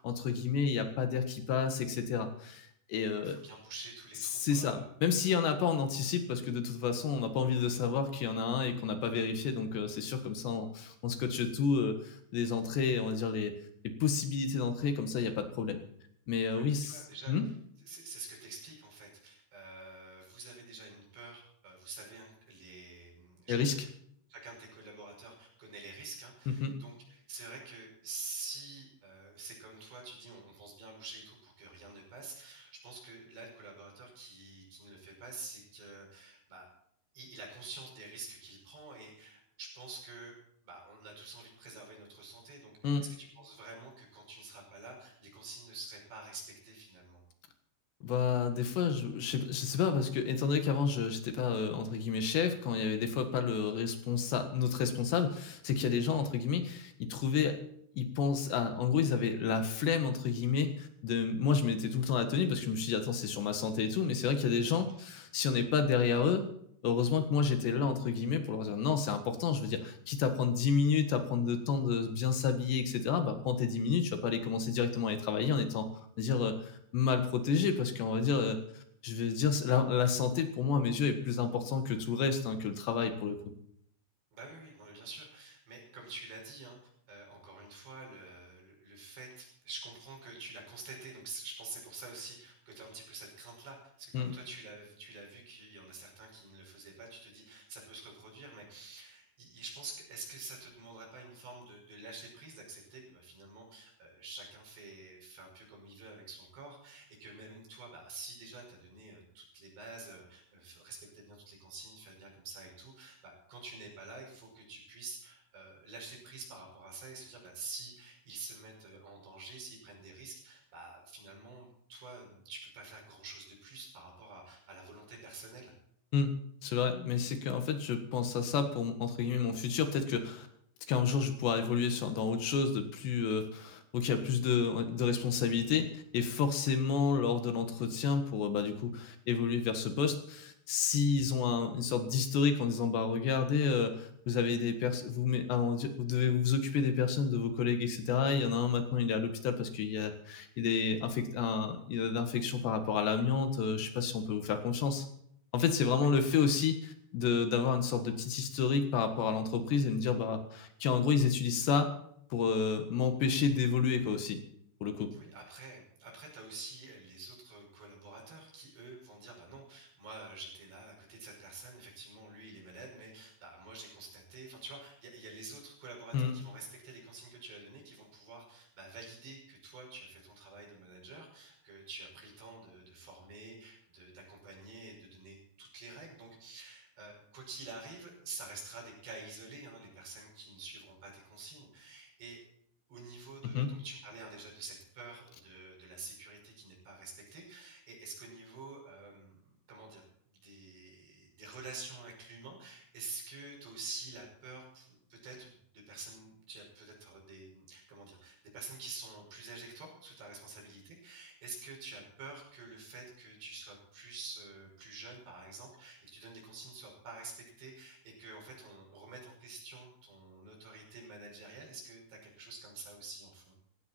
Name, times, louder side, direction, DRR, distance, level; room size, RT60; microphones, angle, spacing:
voice 1, 0.0-3.4 4.4-13.6 13.8-15.8 16.3-17.0 17.3-17.4 23.5-23.7 26.6-26.7 42.8-43.0 48.0-57.6 58.0-66.5 66.8-75.9 76.2-78.6 79.0-83.4 94.1-94.3 126.1-126.3 126.6-130.5 130.9-155.1 155.5-161.9 162.3-164.4 164.8-165.1 176.1-176.4 193.6-193.7, left 6 dB, 80° left, 7 dB, 3.8 m, -30 dB
voice 2, 3.2-4.9 16.5-17.5 17.8-23.7 24.3-36.7 37.1-40.4 40.6-47.2 56.1-56.2 64.9-65.2 84.3-86.8 87.1-125.7 136.6-136.8 156.0-156.3 165.1-192.4 192.9-199.4 199.7-200.0 200.4-223.6, right 3 dB, 75° right, 0 dB, 7.9 m, -48 dB
19.0 x 16.0 x 4.4 m, 0.67 s
omnidirectional pair, 5.0 m